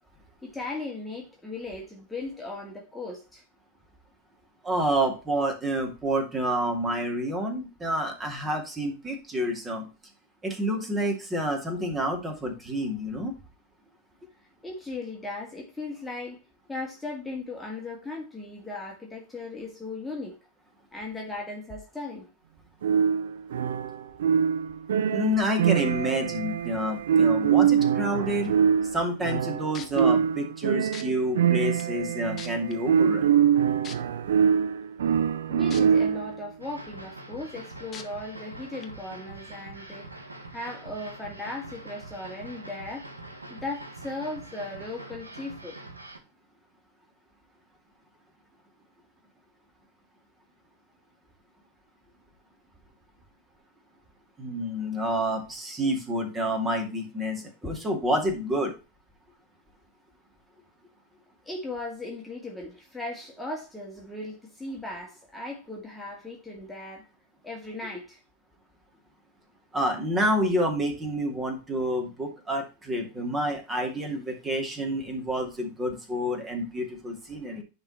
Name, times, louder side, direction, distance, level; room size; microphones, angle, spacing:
voice 1, 0.4-3.4 14.6-16.4 16.7-20.4 20.9-22.3 35.4-40.1 40.5-43.1 43.5-45.8 57.6-57.8 61.5-67.1 67.4-68.2, left 2 dB, 5° left, 2.1 m, -37 dB
voice 2, 4.6-9.9 10.4-13.3 25.1-28.5 28.9-33.3 54.4-58.7 69.7-77.6, equal, 15° right, 2.5 m, -28 dB
sound 1, 22.8-36.4, right 7 dB, 65° right, 0.5 m, -24 dB
sound 2, 29.4-29.5 29.7-30.0 30.9-31.0 31.8-31.9 32.4-32.7 33.8-34.0 35.7-35.8 36.3-36.4 37.9-38.0 38.8-38.9, left 7 dB, 25° left, 1.2 m, -40 dB
sound 3, 36.6-46.2, right 2 dB, 80° right, 1.6 m, -44 dB
10.5 x 4.0 x 4.2 m
figure-of-eight pair, 90°, 0 cm